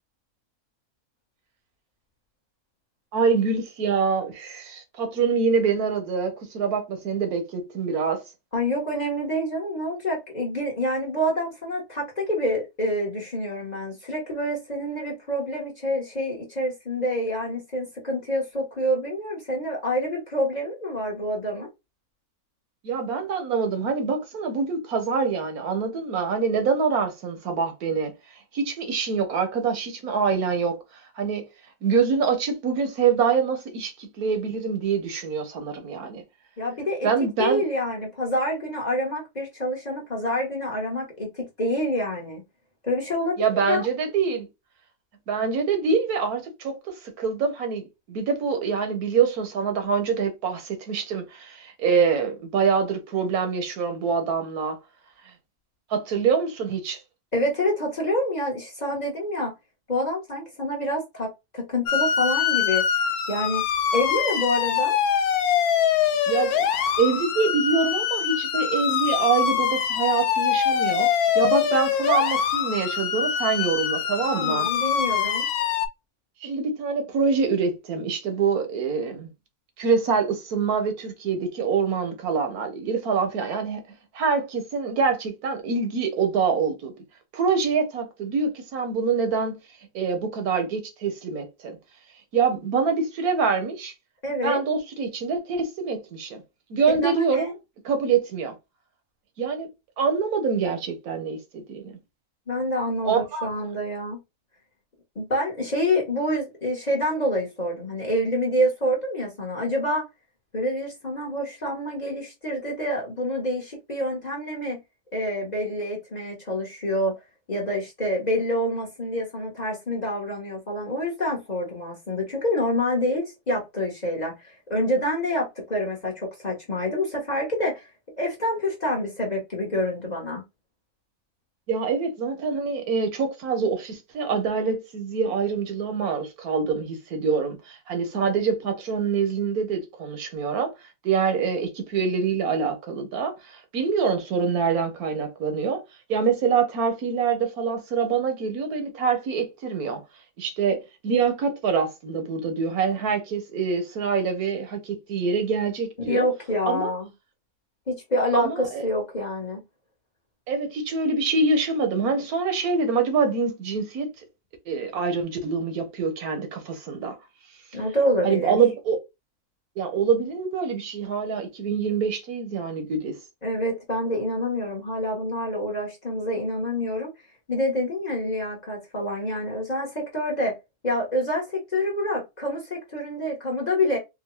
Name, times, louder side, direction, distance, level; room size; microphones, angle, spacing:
voice 1, 3.1-8.2 22.8-28.1 28.5-30.8 31.2-31.5 31.8-36.2 37.0-37.6 43.4-44.5 45.3-54.8 55.9-57.0 66.3-66.7 67.0-74.7 76.4-79.3 79.8-83.8 84.1-86.9 87.3-89.6 89.9-91.8 92.3-93.9 94.4-96.4 96.7-97.6 97.8-98.5 99.4-99.7 100.0-102.0 103.1-103.5 131.7-140.7 141.0-145.8 146.1-150.0 150.4-156.3 156.7-156.9 158.3-158.8 160.5-164.1 164.7-167.2 168.2-169.0 169.8-173.2, right 5 dB, 80° right, 1.3 m, -25 dB
voice 2, 8.5-21.7 36.6-37.1 37.4-42.4 42.8-43.9 57.3-59.5 59.9-62.8 63.3-63.6 63.9-65.0 74.3-75.5 94.2-94.6 96.9-97.5 102.5-104.2 105.2-110.0 110.5-114.8 115.1-117.1 117.5-127.9 128.2-130.4 156.1-157.1 157.9-159.6 167.7-168.6 173.4-177.1 177.5-180.6 180.8-184.0, left 1 dB, 30° left, 0.9 m, -27 dB
sound 1, 61.9-75.9, left 8 dB, 80° left, 1.1 m, -24 dB
3.7 x 2.3 x 3.0 m
omnidirectional pair, 1.6 m